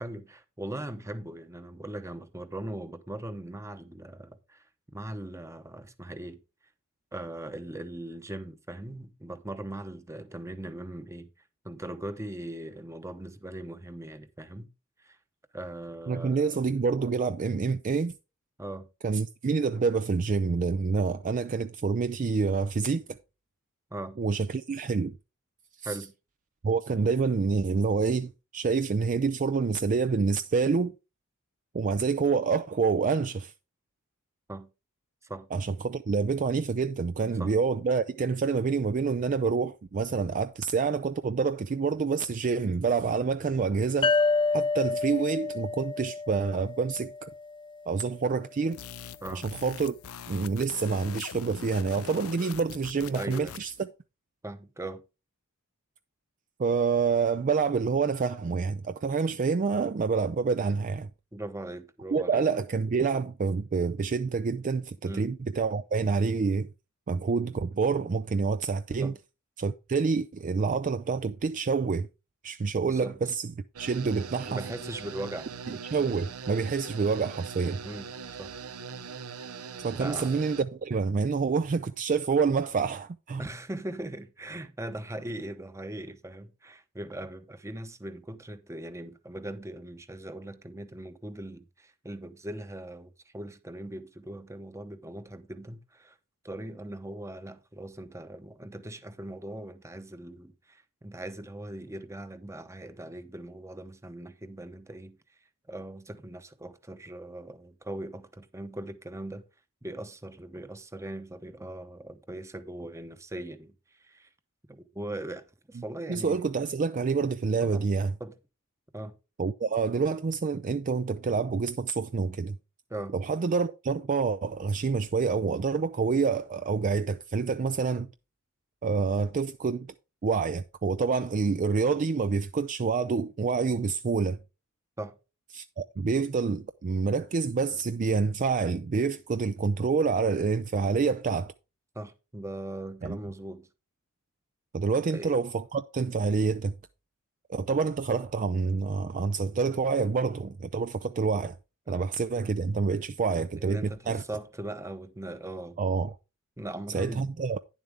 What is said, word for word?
حلو. والله انا بحبه، يعني انا بقول لك انا بتمرنه، بتمرن مع ال مع ال اسمها ايه، آه ال- الجيم، فاهم؟ بتمرن مع التمرين امام ايه الدرجة دي. الموضوع بالنسبة لي مهم يعني، فاهم؟ انا كان ليا اه. صديق برضو بيلعب ام ام اي، اه. كان زميلي دبابة في الجيم، لان انا كانت فورمتي آه، فيزيك اه. وشكلي حلو. حلو. هو كان دايما اللي هو ايه شايف ان هي دي الفورمه المثاليه بالنسبه له، ومع ذلك هو اقوى وانشف صح. صح. عشان خاطر لعبته عنيفه جدا. وكان صح. بيقعد بقى ايه، كان الفرق ما بيني وما بينه ان انا بروح مثلا قعدت ساعه، انا كنت بتدرب كتير برضه بس جيم بلعب على مكن واجهزه. حتى الفري ويت ما كنتش ب- بمسك اوزان حره كتير اه. عشان خاطر م- لسه ما عنديش خبره فيها، انا يعتبر جديد برضه في الجيم ما ايوه. كملتش سنه. فاهمك. اه. فبلعب اللي هو انا فاهمه، يعني اكتر حاجه مش فاهمها ما بلعب، ببعد عنها يعني. برافو عليك، برافو هو بقى عليك. لا، كان بيلعب ب- بشدة جدا في امم. التدريب بتاعه، باين عليه مجهود جبار، ممكن يقعد ساعتين. صح. فبالتالي العضلة بتاعته بتتشوه، مش مش هقول صح. لك بس بتشد ما وبتنحف، بتحسش بالوجع. بتتشوه ما بيحسش بالوجع حرفيا. امم. صح. فكان لا. مسميني ده مع انه هو انا كنت شايف هو المدفع. ده حقيقي، ده حقيقي، فاهم؟ بيبقى بيبقى في ناس من كتر، يعني بجد، يعني مش عايز اقول لك كمية المجهود ال- اللي ببذلها، وصحابي اللي في التمرين بيبذلوها، كان الموضوع بيبقى متعب جدا. طريقة ان هو لا خلاص، انت انت بتشقى في الموضوع، وانت عايز ال... انت عايز اللي هو يرجع لك بقى عائد عليك بالموضوع ده، مثلا من ناحية بقى ان انت ايه، آه، واثق من نفسك اكتر، آه، قوي اكتر، فاهم؟ كل الكلام ده بيأثر بيأثر يعني بطريقة كويسة جوه النفسية يعني. و... والله في سؤال يعني. كنت عايز اسالك عليه برضه في اللعبة اتفضل. دي يعني. اتفضل. اه. هو دلوقتي مثلا انت وانت بتلعب وجسمك سخن وكده، اه. لو حد ضرب ضربة غشيمة شوية أو ضربة قوية أوجعتك خليتك مثلا آه، تفقد وعيك. هو طبعا ال- الرياضي ما بيفقدش وعده وعيه بسهولة، صح. بيفضل مركز بس بينفعل، بيفقد الكنترول على الانفعالية بتاعته صح. ده كلام يعني. مظبوط. فدلوقتي انت لو حقيقي. فقدت انفعاليتك يعتبر انت خرجت عن عن سيطرة وعيك، برضه يعتبر فقدت الوعي. انا بحسبها كده، انت ما بقتش في وعيك، انت ان بقيت انت متنرفز. اتعصبت بقى وتن... اه. اه. لا، عامة. ساعتها انت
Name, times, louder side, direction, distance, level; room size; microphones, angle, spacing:
voice 1, 0.0-6.4 7.1-11.3 11.6-14.7 15.0-15.2 15.5-16.7 18.6-18.9 23.9-24.2 25.8-26.1 34.5-34.7 35.2-35.5 37.2-37.5 49.2-49.4 53.0-53.6 54.4-55.0 61.3-62.4 65.0-65.3 69.0-69.2 72.8-73.2 74.5-75.5 77.8-78.5 79.9-80.4 83.4-96.2 96.4-105.2 105.7-109.4 109.8-114.3 114.7-116.4 117.6-117.9 118.2-118.4 118.9-119.1 122.9-123.2 135.0-135.2 141.9-143.7 145.1-145.4 151.9-152.1 153.3-155.8 156.6-157.3, right 1 dB, 15° right, 0.8 m, -40 dB
voice 2, 16.1-18.1 19.0-23.2 24.2-25.2 25.8-26.0 26.6-30.9 31.7-33.5 35.5-44.2 44.5-47.3 47.9-48.8 49.3-49.9 50.3-53.7 56.6-61.1 62.1-66.7 67.1-69.1 69.6-72.1 72.4-73.5 73.8-74.6 75.7-77.8 79.8-83.4 116.1-118.1 119.4-122.6 123.1-128.1 128.8-129.9 130.2-134.4 135.5-141.5 143.0-143.2 144.7-146.7 147.5-151.6 151.9-154.2 155.8-156.1 156.9-157.6, right 5 dB, 35° right, 0.4 m, -27 dB
sound 1, 44.0-47.5, left 3 dB, 20° left, 0.5 m, -28 dB
sound 2, 48.7-53.8, left 7 dB, 70° left, 0.5 m, -43 dB
sound 3, 73.7-80.6, right 6 dB, 85° right, 0.8 m, -41 dB
10.0 x 7.3 x 3.4 m
head